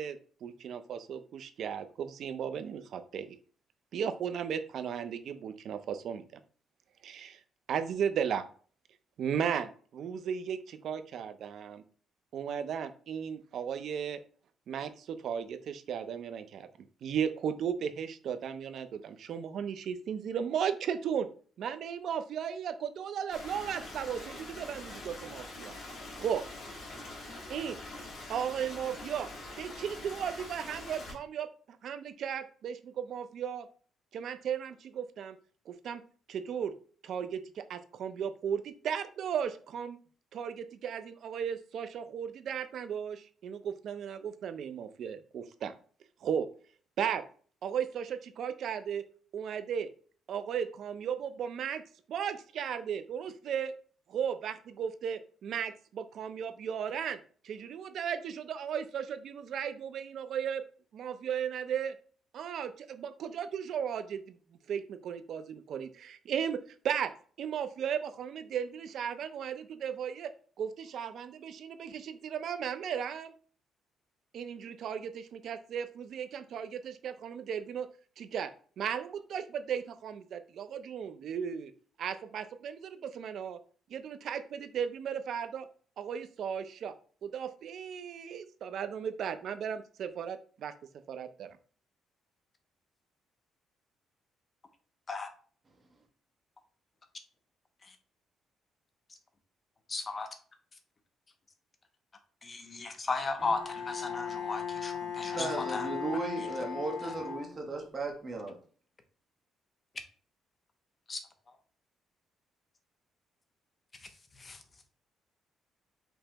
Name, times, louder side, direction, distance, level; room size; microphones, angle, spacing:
voice 1, 0.0-3.4 3.9-6.4 7.0-7.4 7.7-8.4 9.2-11.8 12.3-14.2 14.7-16.7 17.0-21.3 21.6-25.8 26.2-26.4 27.5-27.8 28.3-29.3 29.6-31.5 31.8-33.7 34.1-35.4 35.7-36.0 36.3-36.7 37.0-40.0 40.3-45.7 46.2-46.5 47.0-47.2 47.6-49.0 49.3-49.9 50.3-51.8 52.1-53.7 54.1-57.2 57.4-60.6 60.9-61.9 62.3-64.4 64.7-66.6 66.8-67.1 67.4-70.3 70.6-73.3 74.3-77.9 78.2-78.5 78.8-81.7 82.0-83.6 83.9-85.7 86.0-86.9 87.2-90.7 91.1-91.6 105.4-105.5, right 8 dB, 60° right, 0.5 m, -35 dB
Stream, 23.3-31.1, left 2 dB, 50° left, 1.7 m, -44 dB
voice 2, 99.9-100.3 102.4-105.9 107.0-107.1 111.1-111.2 114.0-114.1 114.4-114.6, left 3 dB, 25° left, 0.8 m, -36 dB
Bowed string instrument, 103.4-107.9, left 7 dB, 70° left, 1.2 m, -38 dB
voice 3, 105.3-108.6, right 2 dB, 30° right, 1.2 m, -36 dB
5.3 x 3.2 x 2.9 m
cardioid pair, 150°, 0 cm